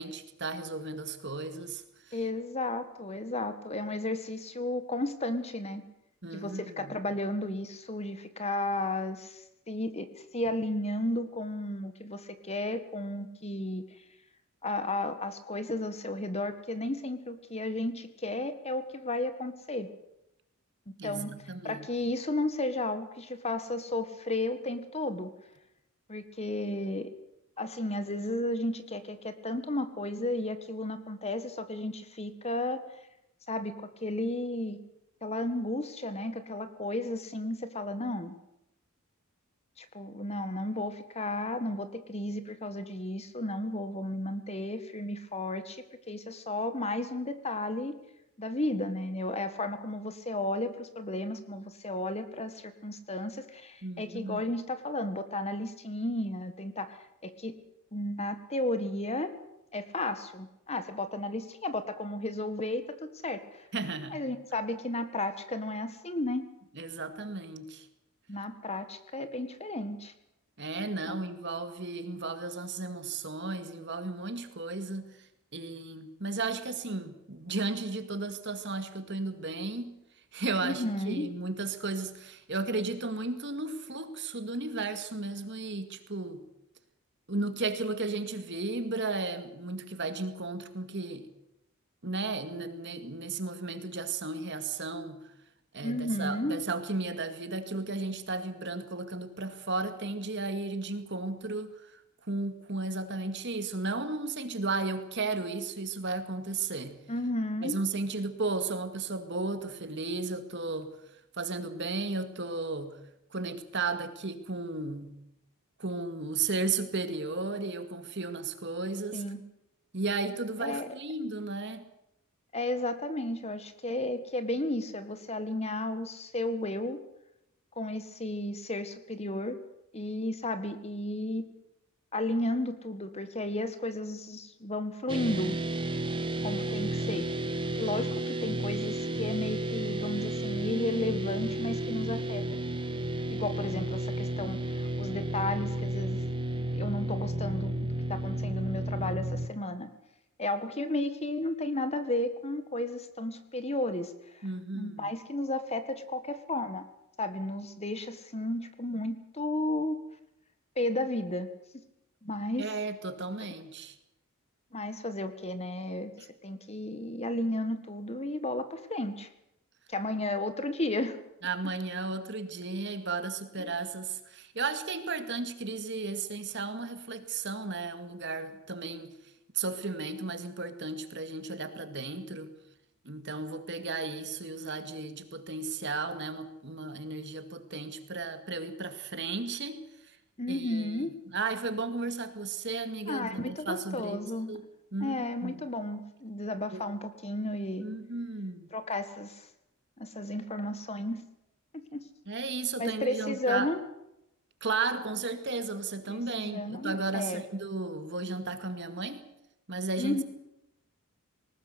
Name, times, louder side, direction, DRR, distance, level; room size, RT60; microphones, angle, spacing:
voice 1, 0.0-2.2 6.2-7.0 21.0-21.9 53.8-54.5 63.7-64.2 66.7-67.9 70.6-75.3 75.5-80.0 80.3-86.4 87.3-91.3 92.0-95.3 95.7-107.0 107.6-110.9 111.4-113.0 113.3-115.2 115.8-119.2 119.9-121.9 154.4-155.1 162.6-164.0 171.4-179.2 179.5-182.5 183.0-190.2 190.5-191.1 191.3-194.2 194.5-194.6 194.9-195.6 196.7-196.8 197.8-198.7 202.3-203.7 204.6-209.2 209.7-210.2, right 3 dB, 55° right, 9 dB, 2.2 m, -34 dB
voice 2, 2.1-5.8 6.3-9.4 9.7-13.8 14.6-19.9 21.0-21.3 21.6-25.3 26.1-27.1 27.6-32.8 33.5-33.7 34.0-34.8 35.2-38.4 39.8-47.9 48.4-57.5 57.9-59.3 59.7-62.8 63.2-63.4 64.1-66.4 68.3-70.1 71.1-71.2 80.6-81.3 95.8-96.6 107.1-107.8 119.1-119.4 120.6-120.9 122.5-127.0 127.8-129.6 129.9-131.5 132.1-135.6 136.4-137.3 137.8-142.6 143.3-146.2 146.7-149.9 150.4-154.1 154.7-156.9 157.2-160.0 160.8-161.5 162.2-162.7 164.7-169.3 169.9-171.2 190.4-191.1 193.1-194.5 195.0-197.9 198.7-199.5 200.0-201.2 201.9-202.0 202.8-203.8 206.1-207.4 210.0-210.2, left 1 dB, 30° left, 11 dB, 1.7 m, -33 dB
sound 1, 135.1-149.5, right 1 dB, 25° right, 1.4 m, -32 dB
20.0 x 19.5 x 8.1 m, 0.83 s
head